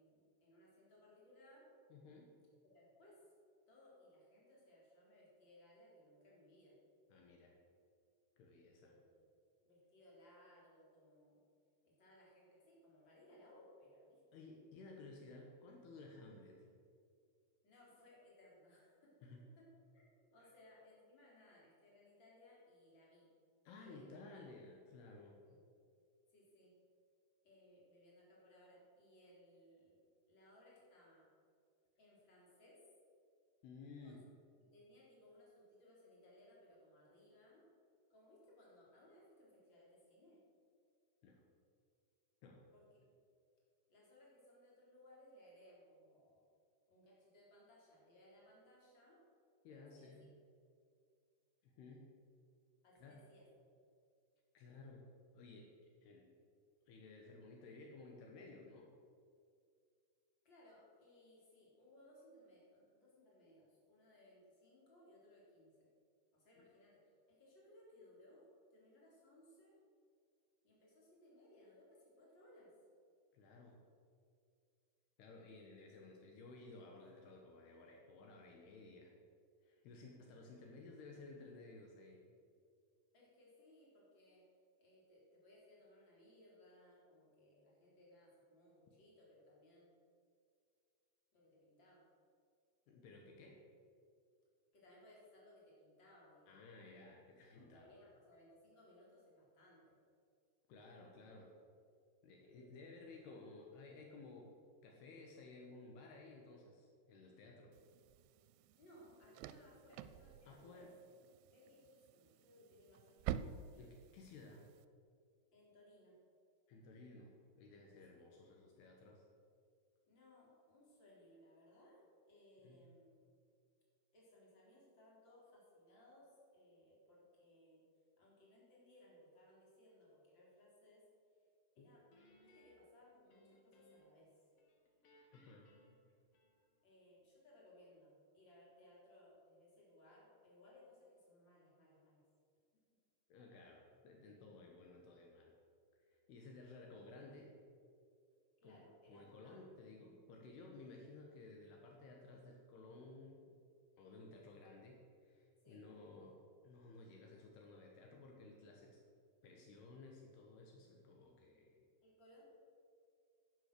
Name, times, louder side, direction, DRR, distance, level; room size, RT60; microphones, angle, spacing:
voice 1, 0.0-1.7 2.6-3.2 3.7-6.8 8.8-9.2 9.6-11.4 11.8-14.5 17.6-20.1 20.3-23.3 23.8-24.4 25.4-25.6 26.3-26.8 27.4-30.0 30.3-31.3 32.0-32.8 34.0-34.2 34.7-37.7 38.1-40.4 42.7-43.1 43.9-46.4 46.9-49.2 49.7-50.3 52.8-53.5 60.4-65.9 66.3-69.8 70.6-72.8 83.1-84.5 84.8-90.0 91.3-92.1 94.7-96.6 97.5-100.0 108.8-111.2 111.5-113.9 115.5-116.2 118.1-118.3 120.1-123.2 124.1-127.9 128.2-131.1 131.8-132.1 132.4-134.3 136.8-142.2 148.6-149.7 155.6-155.8 162.0-162.4, left 1 dB, 30° left, -5 dB, 3.8 m, -64 dB
voice 2, 1.9-2.3 7.1-7.6 8.4-8.9 14.3-16.7 19.2-19.5 20.4-20.5 23.6-25.4 33.6-34.3 41.2-41.4 42.4-42.6 49.6-50.3 51.6-52.1 53.0-53.2 54.5-55.1 55.3-55.7 56.0-56.3 56.9-58.9 66.5-66.6 73.3-73.8 75.2-79.1 79.6-82.2 92.9-93.6 96.5-97.9 100.7-101.5 102.2-104.5 104.8-107.8 110.5-110.9 113.8-114.7 116.7-119.2 122.6-122.8 131.8-131.9 135.3-135.7 143.3-145.5 146.0-147.6 148.6-153.6 154.0-159.0 159.4-161.9, left 3 dB, 75° left, 1 dB, 3.2 m, -56 dB
sound 1, 107.7-114.8, right 10 dB, 85° right, 2.7 m, -49 dB
Guitar, 132.1-134.3 134.6-136.9, left 1 dB, 55° left, 1.8 m, -68 dB
10.5 x 9.8 x 6.7 m, 2.3 s
omnidirectional pair, 4.8 m